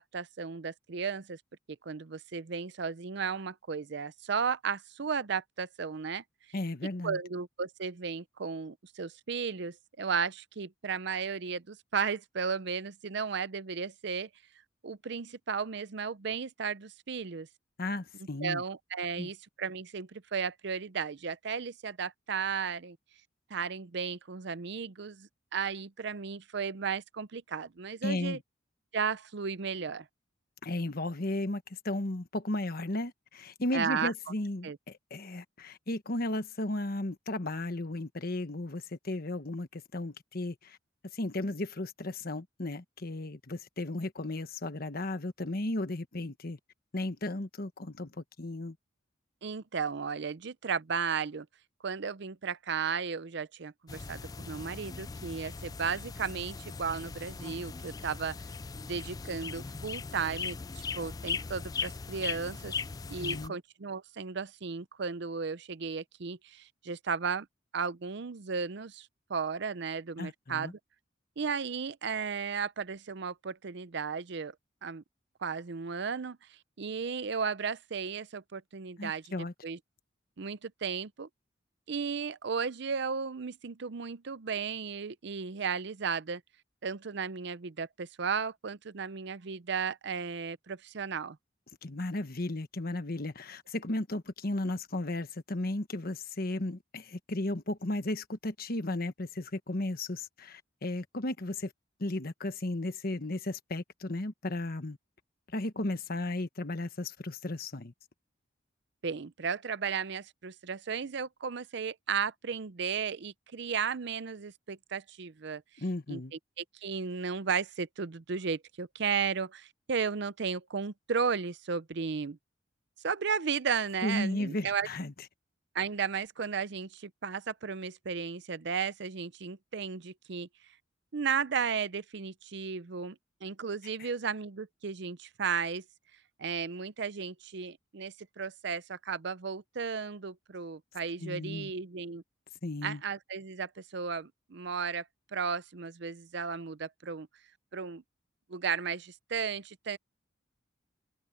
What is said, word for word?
adaptação das crianças, porque quando você vem sozinho é uma coisa, é só a sua adaptação, né. É E verdade. quando você vem com os seus filhos, eu acho que para a maioria dos pais, pelo menos, se não é, deveria ser, o principal mesmo é o bem-estar dos filhos. Ah, sim. Então, eh, Hum. isso para mim sempre foi a prioridade, até eles se adaptarem, estarem bem com os amigos, aí para mim foi mais complicado, mas É. hoje já flui melhor. É, envolve uma questão um pouco maior, né. E me Ah, diga com assim, certeza. eh eh, e com relação a trabalho, emprego, você teve alguma questão que te assim, em termos de frustração, né, que você teve um recomeço agradável também ou de repente nem tanto? Conta um pouquinho. Então, olha, de trabalho, quando eu vim para cá, eu já tinha conversado com o meu marido que ia ser basicamente igual no Brasil, que eu estava dedicando full time, tipo, o tempo todo para as crianças, e Sim. continuou sendo assim quando eu cheguei aqui. Já estava há alguns anos fora, né, do Aham. mercado, e aí, eh, apareceu uma oportunidade há quase um ano, e eu abracei essa Ai, oportunidade que ótimo. depois de muito tempo, e hoje eu me sinto muito bem e e realizada, tanto na minha vida pessoal quanto na minha vida, eh, profissional. Que maravilha, que maravilha. Você comentou um pouquinho na nossa conversa também que você, eh, cria um pouco mais a escutativa, né, para esses recomeços. Eh, como é que você lida com assim, nesse nesse aspecto, né, pra pra recomeçar e trabalhar essas frustrações? Bem, para eu trabalhar minhas frustrações, eu comecei a aprender e criar menos expectativa, Uhum. entender que não vai ser tudo do jeito que eu quero, que eu não tenho controle sobre sobre a vida, né. Sim, é Eu acho verdade. ainda mais quando a gente passa por uma experiência dessa, a gente entende que nada é definitivo, inclusive os amigos que a gente faz, eh, muita gente nesse processo acaba voltando para o país de Sim, origem, sim. a às vezes a pessoa mora próximo, às vezes ela muda para um para um lugar mais distante, tan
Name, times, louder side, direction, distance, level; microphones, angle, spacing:
voice 1, 0.0-1.4 1.9-6.2 7.0-14.3 14.8-17.5 18.4-23.0 23.5-28.4 28.9-30.1 33.7-34.1 34.6-34.8 49.4-51.5 51.8-58.4 58.8-62.7 63.1-67.5 67.7-70.8 71.4-74.5 74.8-75.0 75.4-76.4 76.8-79.3 79.6-79.8 80.4-81.3 81.9-86.4 86.8-91.4 109.0-115.6 116.1-116.2 116.8-122.4 123.0-124.9 125.7-130.5 131.1-133.2 133.4-135.8 136.4-142.2 142.8-145.1 145.3-147.3 147.7-148.0 148.5-150.0, right 6 dB, 60° right, 0.6 m, -34 dB
voice 2, 6.5-7.2 17.8-18.6 19.2-19.3 28.0-28.4 30.6-40.8 41.1-46.6 46.9-48.7 63.2-63.5 70.2-70.7 79.0-79.5 91.8-101.7 102.0-105.0 105.5-107.9 115.8-116.3 124.0-125.1 141.2-141.7 142.6-143.0, left 2 dB, 50° left, 1.3 m, -35 dB
sound 1, 53.9-63.5, left 5 dB, 20° left, 0.3 m, -39 dB
head